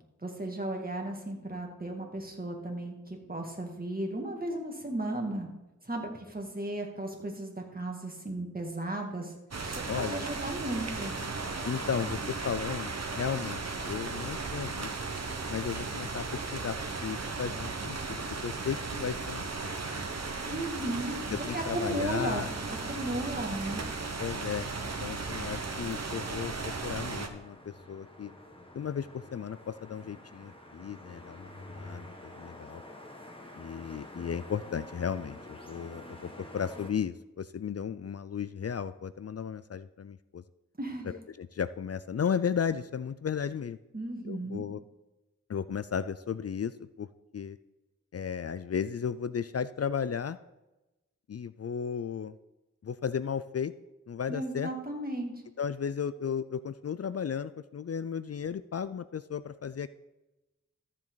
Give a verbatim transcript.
Vocês já olharam, assim, para ter uma pessoa também que possa vir uma vez na semana, sabe, para fazer aquelas coisas da casa, assim, pesadas? Isso pode Olha, ajudar muito. então, você falando, realmente, eu não tinha visto, mas eu vou tentar pesquisar, porque isso faz muito sentido, porque eu sei que isso vai funcionar. Uhum. Eu tenho Porque que acumula, trabalhar, acumula, né. pois é, então assim, eu acho que eu vou procurar mesmo uma pessoa que, que uma vez por semana possa dar um jeitinho aqui, né, dar uma arrumada, coisa legal. E, e é importante, realmente, eu vou, eu vou procurar sobre isso. Você me deu uma luz real, vou até mandar uma mensagem para minha esposa, para ver se a gente já começa. Não, é verdade, isso é muito verdade mesmo. Eu Uhum. vou, eu vou começar a ver sobre isso, porque é, às vezes eu vou deixar de trabalhar e vou vou fazer mal feito, não vai dar certo. Exatamente. Então, às vezes, eu eu eu continuo trabalhando, continuo ganhando meu dinheiro e pago uma pessoa para fazer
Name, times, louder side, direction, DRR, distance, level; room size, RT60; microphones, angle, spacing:
voice 1, 0.2-5.5 5.8-9.3 9.6-11.1 20.5-23.8 40.8-41.2 43.9-44.7 54.3-55.4, right 1 dB, 30° right, 1 dB, 2.4 m, -35 dB
sound 1, 9.5-27.3, right 3 dB, 60° right, 1.2 m, -36 dB
voice 2, 9.9-10.2 11.6-13.6 13.9-14.9 15.5-16.8 17.0-19.7 20.5-20.6 21.3-22.5 24.2-28.3 28.7-32.0 32.4-32.8 33.6-40.4 41.1-43.8 44.2-44.8 45.5-47.1 47.3-47.6 48.1-50.4 51.3-52.4 52.8-53.7 54.1-54.7 55.6-59.9, left 7 dB, 55° left, 15 dB, 0.4 m, -35 dB
sound 2, 25.7-36.9, left 1 dB, 20° left, 1.8 m, -49 dB
14.0 x 7.5 x 4.1 m, 0.99 s
wide cardioid pair, 45°, 29 cm